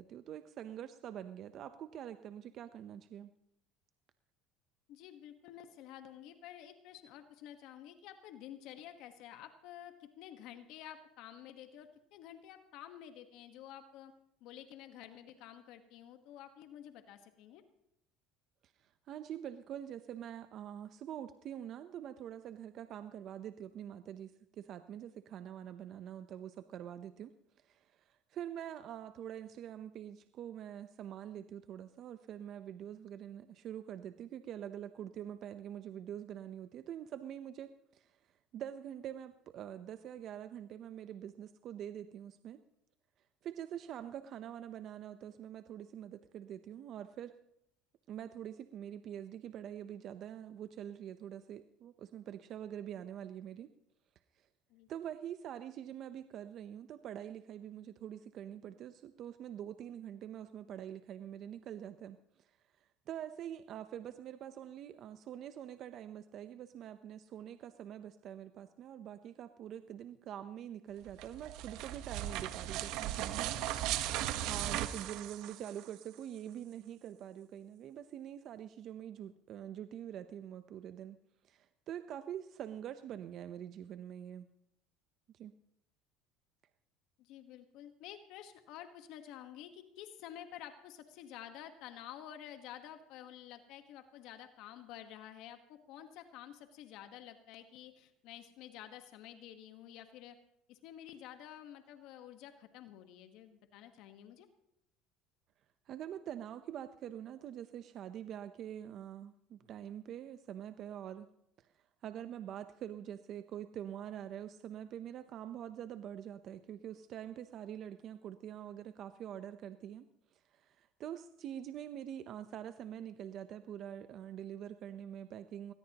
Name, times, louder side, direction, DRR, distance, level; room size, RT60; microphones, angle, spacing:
voice 1, 0.0-3.3 18.6-18.7 19.1-27.3 27.6-38.2 38.5-42.6 43.4-47.4 48.1-53.7 54.4-54.5 54.9-73.5 74.5-81.2 81.4-84.5 85.4-85.5 105.9-111.3 111.6-111.7 112.0-120.1 120.3-125.7, right 10 dB, 50° right, 10 dB, 0.7 m, -45 dB
voice 2, 4.9-14.1 14.4-17.6 54.7-54.9 87.2-100.4 100.7-104.5, left 11 dB, 65° left, 8 dB, 1.3 m, -51 dB
sound 1, 71.1-76.0, right 13 dB, 70° right, 1.1 m, -37 dB
19.5 x 19.0 x 3.0 m, 0.78 s
supercardioid pair, 100°, 0 cm